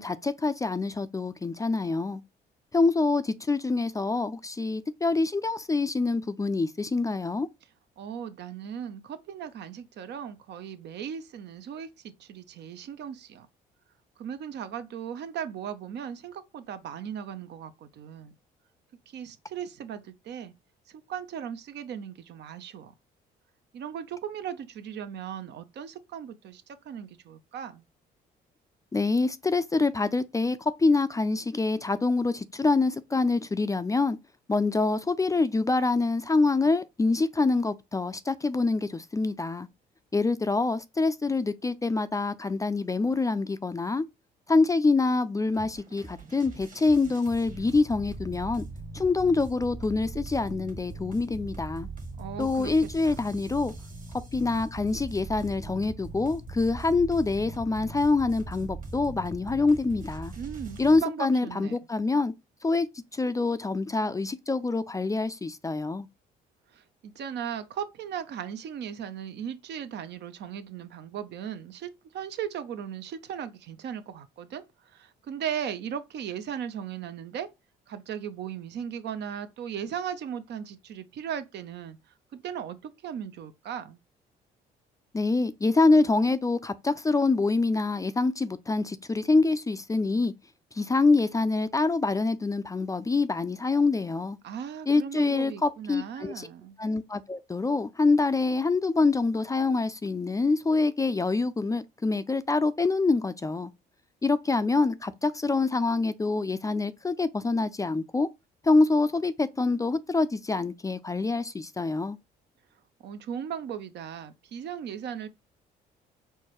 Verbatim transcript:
자책하지 않으셔도 괜찮아요. 평소 지출 중에서 혹시 특별히 신경 쓰이시는 부분이 있으신가요? 어, 나는 커피나 간식처럼 거의 매일 쓰는 소액 지출이 제일 신경 쓰여. 금액은 작아도 한 달 모아보면 생각보다 많이 나가는 것 같거든. 특히 스트레스 받을 때 습관처럼 쓰게 되는 게 좀 아쉬워. 이런 걸 조금이라도 줄이려면 어떤 습관부터 시작하는 게 좋을까? 네, 스트레스를 받을 때 커피나 간식에 자동으로 지출하는 습관을 줄이려면 먼저 소비를 유발하는 상황을 인식하는 것부터 시작해 보는 게 좋습니다. 예를 들어 스트레스를 느낄 때마다 간단히 메모를 남기거나 산책이나 물 마시기 같은 대체 행동을 미리 정해두면 충동적으로 돈을 쓰지 않는 데 도움이 됩니다. 어, 또 일주일 그렇겠다. 단위로 커피나 간식 예산을 정해두고 그 한도 내에서만 사용하는 방법도 많이 활용됩니다. 음, 그 이런 방법 습관을 좋네. 반복하면 소액 지출도 점차 의식적으로 관리할 수 있어요. 있잖아, 커피나 간식 예산을 일주일 단위로 정해두는 방법은 실, 현실적으로는 실천하기 괜찮을 것 같거든? 근데 이렇게 예산을 정해놨는데 갑자기 모임이 생기거나 또 예상하지 못한 지출이 필요할 때는 그때는 어떻게 하면 좋을까? 네, 예산을 정해도 갑작스러운 모임이나 예상치 못한 지출이 생길 수 있으니 비상 예산을 따로 마련해 두는 방법이 많이 사용돼요. 아, 그런 일주일 방법이 커피, 간식 있구나. 예산과 별도로 한 달에 한두 번 정도 사용할 수 있는 소액의 여유금을, 금액을 따로 빼놓는 거죠. 이렇게 하면 갑작스러운 상황에도 예산을 크게 벗어나지 않고 평소 소비 패턴도 흐트러지지 않게 관리할 수 있어요. 어, 좋은 방법이다. 비상 예산을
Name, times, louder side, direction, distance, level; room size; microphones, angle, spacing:
voice 1, 0.0-2.2 2.7-7.5 28.9-34.2 34.5-39.7 40.1-44.0 44.5-48.6 48.9-51.9 52.4-53.7 54.3-60.3 60.8-62.3 62.6-62.9 63.1-66.1 85.1-90.3 90.7-94.4 94.9-96.5 96.8-103.7 104.2-108.3 108.6-112.2, left 3 dB, 15° left, 0.3 m, -25 dB
voice 2, 8.0-13.5 14.2-18.3 19.1-20.5 20.9-22.9 23.7-27.8 52.2-53.1 60.4-61.8 66.7-77.5 77.9-82.0 82.3-84.0 94.4-96.8 113.0-115.3, right 8 dB, 60° right, 0.5 m, -37 dB
sound 1, 45.5-61.0, right 3 dB, 40° right, 1.6 m, -41 dB
4.5 x 2.2 x 2.9 m
supercardioid pair, 60°, 20 cm